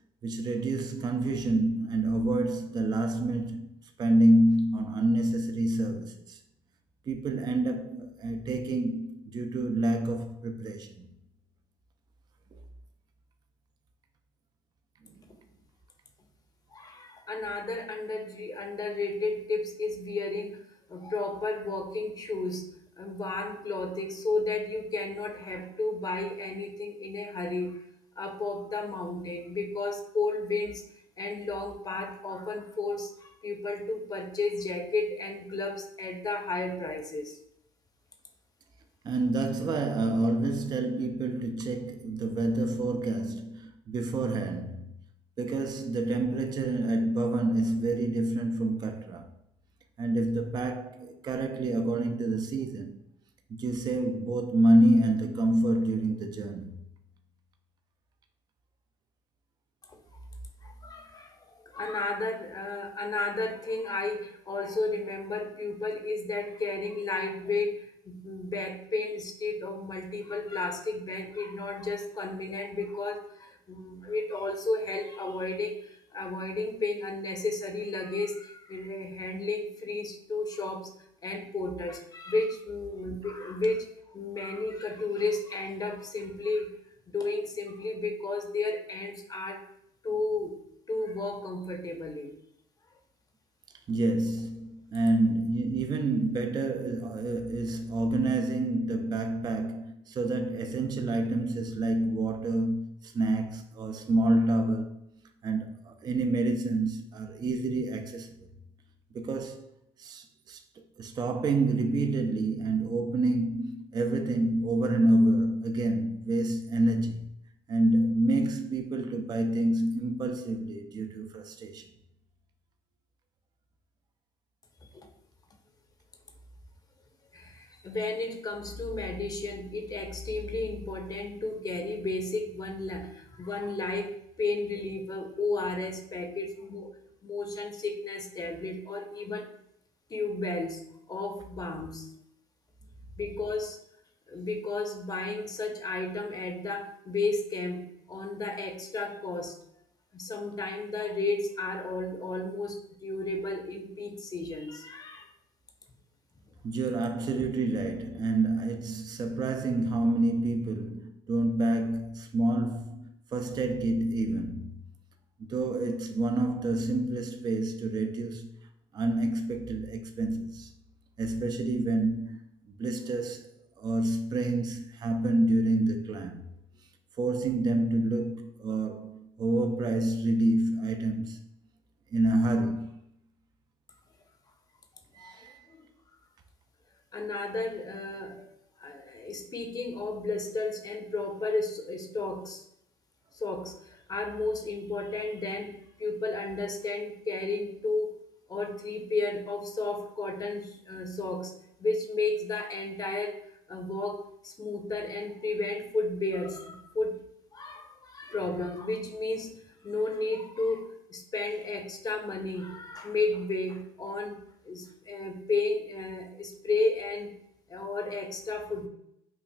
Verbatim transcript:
which reduces confusion and avoids the last minute spending on unnecessary services. People end up uh, taking due to lack of preparation. Another under, underrated tips is wearing uh, proper walking shoes and warm clothing so that you cannot have to buy anything in a hurry up of the mountain because cold winds and long paths often force people to purchase jacket and gloves at the higher prices. And that's why I always tell people to check the weather forecast beforehand because the temperature at Bhavan is very different from Katra. And if the pack correctly according to the season, you save both money and the comfort during the journey. another uh, another thing I also remember people is that carrying lightweight back pain instead of multiple plastic bag is not just convenient because mm, it also help avoiding avoiding paying unnecessary luggage uh, handling fees to shops and porters which mm, which many tourists end up simply doing simply because their ends are too to walk comfortably. Yes, and e- even better uh, is organizing the backpack so that essential items is like water, snacks, or small towel, and uh, any medicines are easily accessible. Because s- st- stopping repeatedly and opening everything over and over again wastes energy and makes people to buy things impulsively due to frustration. When it comes to medicine, it's extremely important to carry basic one, li- one like pain reliever, O R S packets, mo- motion sickness tablet, or even tube bells of balms because because buying such item at the base camp on the extra cost sometimes the rates are all, almost durable in peak seasons. You're absolutely right, and it's surprising how many people don't pack small f- first aid kit even, though it's one of the simplest ways to reduce unexpected expenses, especially when blisters or sprains happen during the climb, forcing them to look or overpriced relief items in a hurry. Another, uh, uh, speaking of blisters and proper s- stocks, socks are most important than people understand carrying two or three pair of soft cotton uh, socks, which makes the entire uh, walk smoother and prevent foot bears, foot problems, which means no need to spend extra money midway on uh, paying uh, spray and or extra food.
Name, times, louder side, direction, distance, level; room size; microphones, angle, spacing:
voice 1, 0.2-3.7 4.0-6.4 7.1-11.1 39.0-45.0 45.4-49.3 50.0-53.0 53.5-56.8 93.9-105.0 105.4-108.3 109.1-109.6 110.0-110.6 111.0-117.3 117.7-121.8 156.6-164.8 165.5-168.5 168.9-170.7 171.2-173.5 173.8-176.5 177.2-181.4 182.1-182.9 185.1-185.7, right 2 dB, 30° right, 0.4 m, -28 dB
voice 2, 16.7-27.8 28.2-30.8 31.2-37.4 59.9-60.0 60.6-80.9 81.2-86.7 87.1-89.7 90.0-90.6 90.9-92.4 124.8-125.1 127.3-136.9 137.2-139.5 140.1-142.1 143.2-143.8 144.3-149.6 150.1-155.3 156.9-157.0 185.2-185.9 187.1-188.5 188.8-192.6 193.3-198.1 198.5-201.5 201.8-203.4 203.7-207.2 207.5-217.4 217.7-218.9, left 3 dB, 25° left, 0.7 m, -33 dB
5.4 x 2.3 x 2.2 m
supercardioid pair, 80°, 14 cm